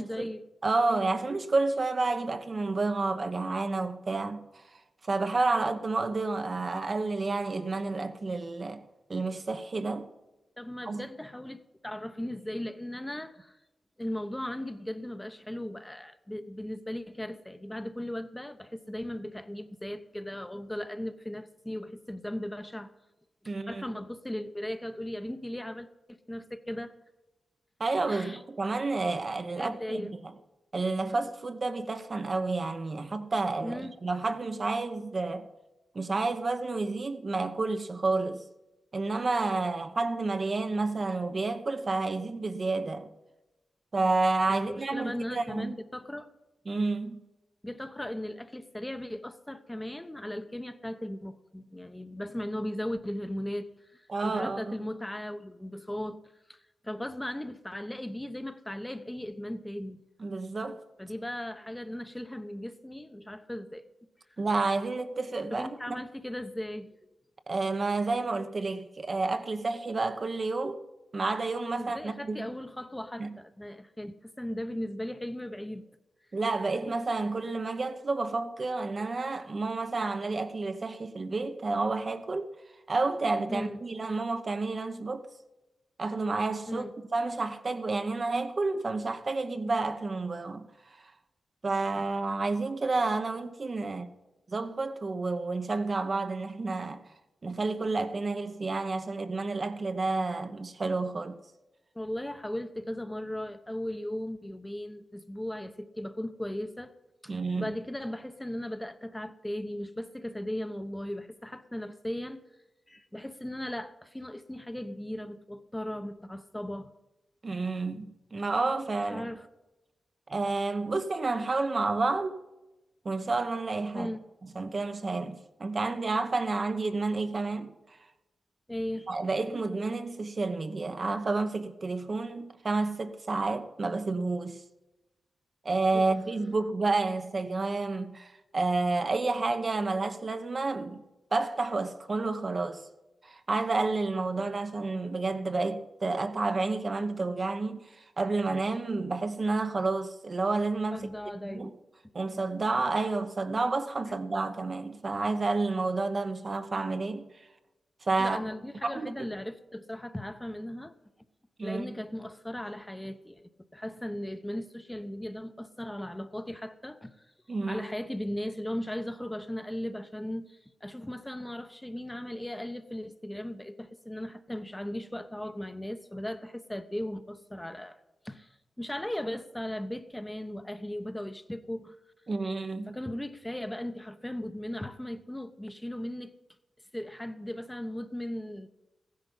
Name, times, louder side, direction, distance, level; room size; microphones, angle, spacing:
voice 1, 0.0-0.4 10.6-13.6 14.0-22.9 23.4-26.9 28.1-28.4 29.6-30.2 33.6-33.9 44.5-46.3 47.6-56.2 56.5-56.6 56.8-60.0 61.0-63.9 65.5-66.9 71.8-75.8 83.5-83.8 86.7-86.9 101.9-106.9 107.2-112.4 112.9-116.9 119.1-119.5 123.9-124.2 128.7-129.1 135.9-136.0 150.9-151.7 154.1-154.2 158.2-160.9 161.6-167.1 167.7-182.0 182.9-186.3 186.9-188.7, left 1 dB, 15° left, 1.0 m, -37 dB
voice 2, 0.6-4.6 5.1-8.8 9.1-10.1 10.8-11.0 23.5-23.8 27.8-30.0 30.7-35.5 35.9-38.4 38.9-43.1 43.9-45.7 46.7-47.2 54.1-54.7 60.2-60.8 64.4-66.0 67.5-70.8 71.1-72.5 73.2-73.3 76.3-82.5 82.9-85.3 86.0-86.8 87.1-90.6 91.6-94.1 94.5-97.0 97.4-101.4 107.3-107.7 117.4-119.3 120.3-122.4 123.0-124.1 124.5-127.7 129.1-134.6 135.6-141.0 141.3-142.8 143.2-151.1 151.4-151.7 152.1-157.3 158.0-158.4 158.8-159.1 161.6-161.9 167.5-167.9 182.3-182.9, right 3 dB, 50° right, 1.0 m, -30 dB
15.0 x 10.5 x 5.6 m
supercardioid pair, 45°, 0 cm